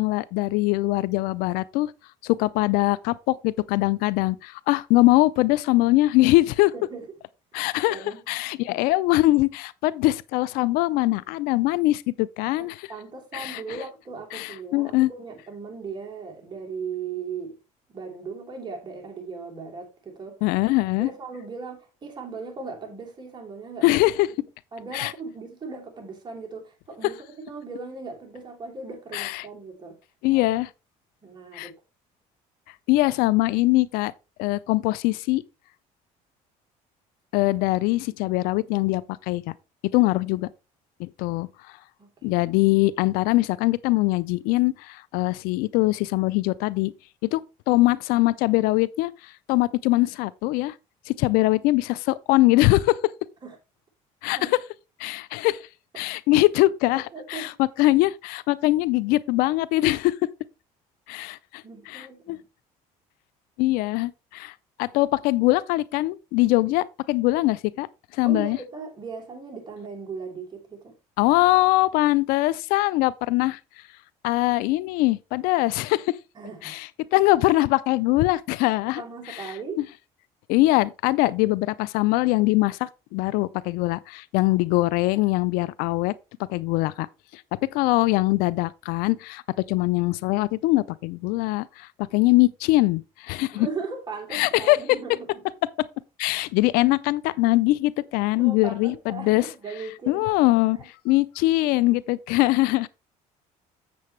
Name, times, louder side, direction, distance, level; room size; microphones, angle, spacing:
voice 1, 0.0-1.9 2.2-6.7 7.5-8.0 8.3-12.8 13.3-13.6 14.3-15.1 20.4-21.1 23.8-24.3 24.9-25.1 29.1-29.5 30.2-30.7 31.5-31.7 32.9-34.1 34.4-35.4 37.3-39.4 39.9-40.5 41.0-41.5 42.2-46.9 47.3-47.4 47.7-49.1 49.5-50.7 51.1-53.1 54.2-54.6 55.0-55.7 56.0-60.2 61.1-62.4 63.6-64.5 64.8-67.9 68.1-68.6 71.2-73.6 74.2-76.2 76.6-79.0 79.3-79.8 80.5-86.1 86.5-87.1 87.3-89.4 89.7-93.7 94.3-94.8 95.8-95.9 96.2-99.5 100.1-102.9, left 19 dB, 80° left, 0.5 m, -22 dB
voice 2, 6.7-7.1 7.9-8.2 12.6-17.6 17.9-20.4 21.0-24.0 24.7-30.0 30.3-30.5 31.2-31.7 42.0-42.3 53.4-53.5 54.3-54.5 55.9-56.0 56.9-57.6 61.6-62.4 68.2-71.0 76.3-76.8 79.0-79.8 93.5-95.3 98.4-100.9, right 4 dB, 30° right, 2.9 m, -38 dB
7.7 x 7.4 x 3.2 m
cardioid pair, 105°, 15 cm